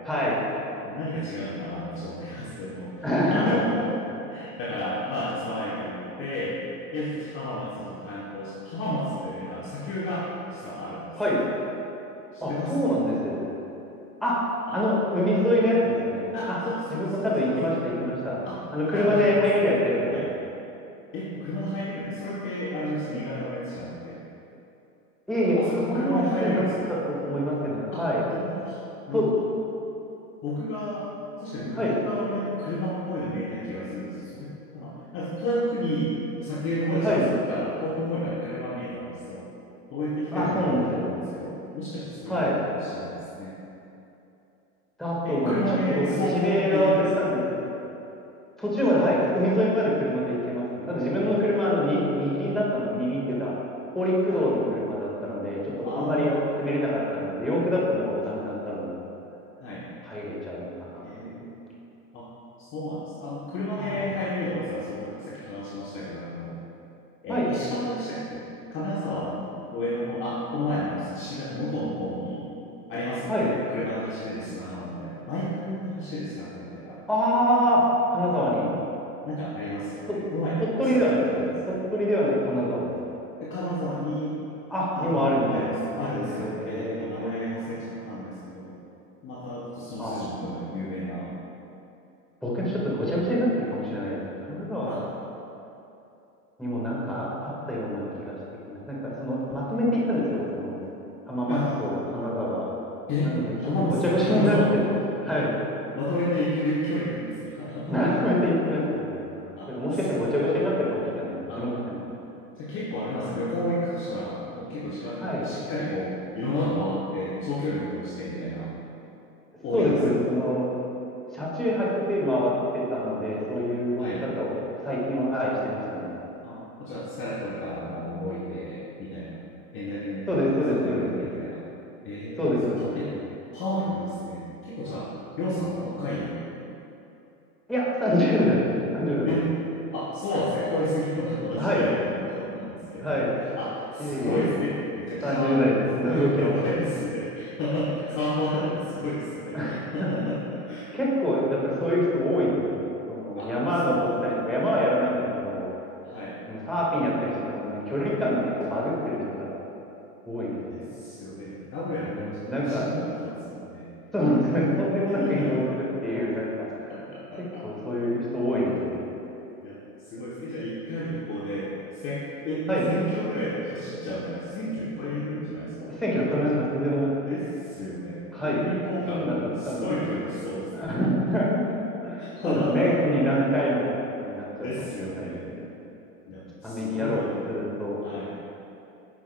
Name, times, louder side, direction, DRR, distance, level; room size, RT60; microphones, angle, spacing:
voice 1, 0.0-0.4 3.0-3.8 4.2-4.4 11.2-11.4 12.4-13.4 14.2-14.4 14.7-16.6 16.9-18.4 18.7-20.3 25.3-26.5 26.9-28.2 29.1-29.3 31.7-32.0 37.0-37.3 40.3-41.0 42.3-42.6 45.0-47.7 48.6-53.5 53.9-58.9 60.0-61.5 63.8-64.1 67.3-67.5 73.3-73.5 77.1-77.8 78.1-78.7 80.1-80.2 80.8-82.9 84.7-85.7 86.0-87.4 90.0-90.1 92.4-95.0 96.6-98.4 98.7-100.8 101.3-102.7 103.2-103.5 103.8-105.6 107.9-109.4 109.7-112.0 115.2-115.5 119.7-120.8 121.3-126.2 130.3-131.0 132.4-133.1 137.7-138.7 138.9-139.3 141.6-141.8 142.4-142.6 143.0-143.3 144.0-144.5 145.2-146.6 148.5-148.7 149.5-150.2 150.9-152.8 153.1-155.7 156.5-159.5 160.3-160.8 162.0-162.9 164.1-166.9 167.6-169.1 172.7-172.9 175.9-177.1 178.3-178.6 179.1-180.0 180.8-181.8 182.0-185.6 186.6-188.0, equal, ahead, -7 dB, 1.6 m, -26 dB
voice 2, 0.8-3.8 4.3-6.6 6.9-11.2 12.3-12.9 14.7-14.8 16.3-17.6 18.4-19.4 20.1-20.3 21.1-24.2 25.6-26.9 27.9-28.8 29.1-29.5 30.4-31.1 31.4-39.5 39.9-42.5 42.8-43.5 45.2-47.3 54.3-54.4 55.8-56.6 59.6-59.9 61.0-61.5 62.1-62.3 62.6-66.6 67.2-68.4 68.7-72.4 72.9-77.0 78.6-78.8 79.2-80.7 80.9-81.1 81.4-81.5 83.4-84.4 85.0-88.8 89.2-91.4 93.0-93.2 94.9-95.0 101.5-102.1 103.1-104.7 105.9-107.9 109.6-109.7 110.0-110.2 111.5-111.9 112.6-118.8 119.6-120.0 124.0-124.3 126.4-129.4 129.7-131.6 132.0-133.1 133.5-135.1 135.4-136.4 139.2-139.5 139.9-143.2 143.6-145.6 146.0-150.9 153.3-153.5 153.8-154.0 156.0-156.4 160.7-163.9 165.1-165.5 166.9-167.6 169.6-169.8 170.1-176.0 177.3-181.0 182.2-182.9 184.6-185.5 186.3-187.4 188.0-188.4, left 1 dB, 25° left, -6 dB, 1.0 m, -31 dB
9.8 x 7.3 x 2.2 m, 2.8 s
hypercardioid pair, 120°, 48 cm